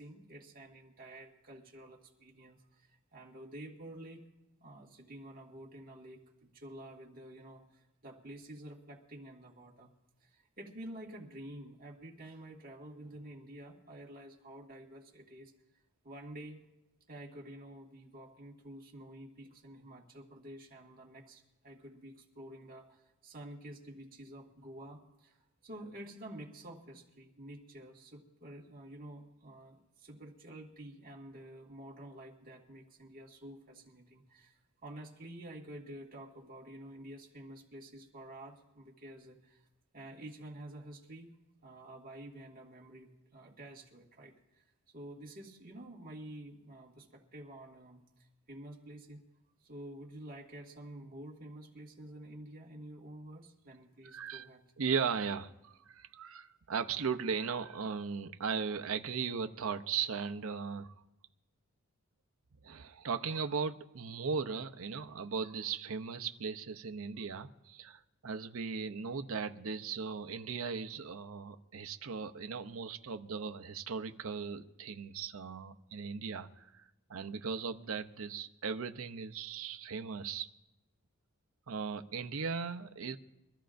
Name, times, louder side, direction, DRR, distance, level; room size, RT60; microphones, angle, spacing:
voice 1, 0.0-4.2 4.6-9.9 10.2-15.5 16.0-16.6 17.1-39.6 39.9-44.6 44.9-48.0 48.5-49.2 49.6-54.6, right 1 dB, 40° right, -1 dB, 2.0 m, -49 dB
voice 2, 54.0-54.5 54.8-60.9 62.6-80.5 81.7-83.2, right 5 dB, 65° right, 7 dB, 0.6 m, -37 dB
24.0 x 13.5 x 2.6 m, 0.98 s
head